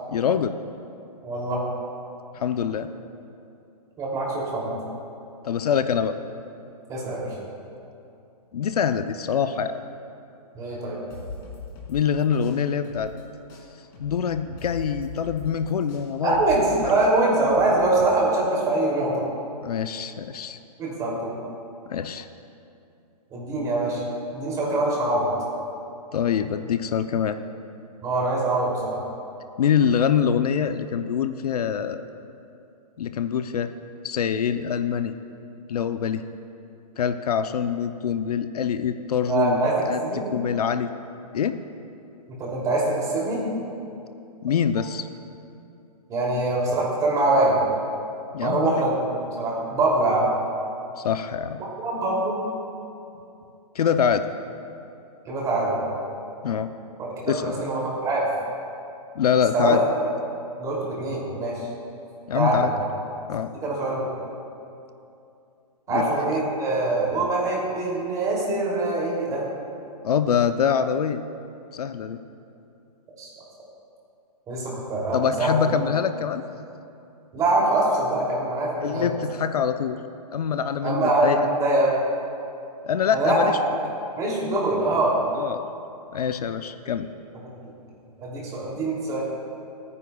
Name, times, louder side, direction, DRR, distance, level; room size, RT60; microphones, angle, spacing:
voice 1, 0.1-0.5 2.3-2.9 5.4-6.2 8.5-9.8 11.9-13.1 14.0-16.4 16.8-16.9 19.6-20.6 21.9-22.3 26.1-27.4 29.6-32.0 33.0-33.7 34.0-35.1 35.7-36.2 37.0-40.9 41.3-41.6 44.4-45.1 48.3-48.9 51.0-51.6 53.7-54.2 56.4-56.7 57.3-57.6 59.2-59.8 62.3-62.7 63.3-63.5 65.9-66.1 70.0-71.2 71.7-72.2 75.1-76.4 78.8-80.0 80.3-81.4 82.8-83.5 85.3-85.6 86.1-87.1, left 7 dB, 65° left, 9 dB, 0.7 m, -24 dB
voice 2, 1.2-1.6 4.0-4.8 6.9-7.3 10.5-11.0 16.2-19.2 20.8-21.3 23.3-24.0 24.3-25.3 28.0-29.0 39.3-39.7 40.0-40.2 42.3-43.4 46.1-47.6 48.4-50.3 51.8-52.4 55.2-55.9 57.0-58.2 59.5-59.8 60.6-61.7 62.3-62.8 63.4-64.1 65.9-69.5 73.2-73.3 74.5-75.7 77.3-79.1 80.8-81.9 83.1-83.5 84.2-85.2 87.6-87.7 88.2-89.2, right 2 dB, 15° right, -4 dB, 2.8 m, -24 dB
sound 1, 11.1-13.2 13.5-18.1, left 3 dB, 30° left, 2.8 m, -40 dB
27.5 x 9.9 x 2.3 m, 2.7 s
hypercardioid pair, 150°, 21 cm